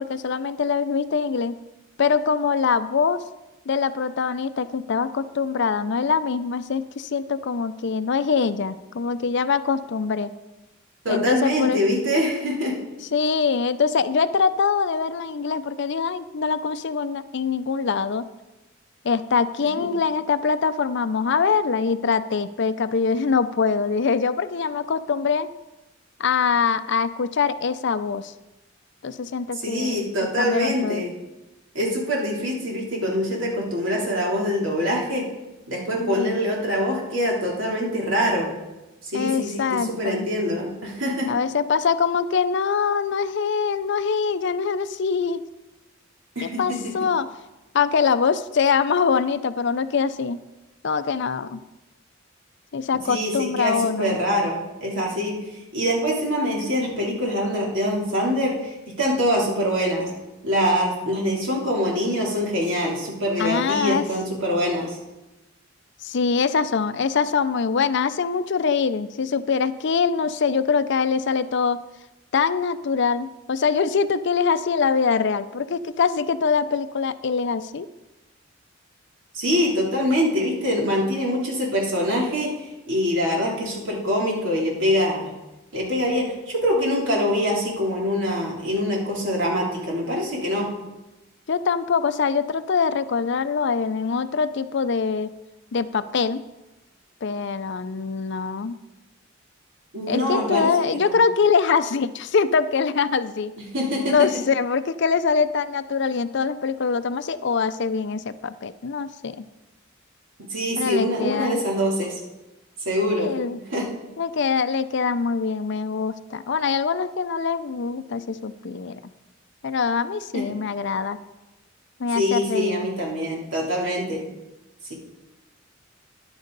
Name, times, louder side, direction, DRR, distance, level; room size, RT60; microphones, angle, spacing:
voice 1, 0.0-1.5 2.0-3.2 3.7-10.3 11.1-11.8 13.1-18.3 19.0-25.5 26.2-28.3 29.0-30.0 30.4-31.0 36.0-36.4 39.1-40.3 41.3-45.4 46.4-47.3 47.7-50.4 50.8-51.6 52.7-54.2 63.4-64.0 66.0-71.8 72.3-77.9 91.5-95.3 95.7-96.4 97.2-98.8 100.1-103.5 104.1-109.5 110.8-111.6 113.2-113.6 114.2-119.0 119.6-121.2 122.0-122.9, left 5 dB, 60° left, 13 dB, 0.5 m, -23 dB
voice 2, 11.1-12.7 19.8-19.9 29.6-31.1 31.8-35.3 35.7-38.5 39.0-41.3 46.4-46.9 53.1-55.4 55.7-60.1 60.4-65.0 79.3-85.3 85.7-90.7 99.9-101.1 103.7-104.3 110.5-112.1 112.9-113.3 113.7-113.9 120.3-120.4 122.1-124.2 124.8-124.9, equal, 65° right, -3 dB, 3.3 m, -24 dB
13.5 x 10.5 x 4.0 m, 1.0 s
head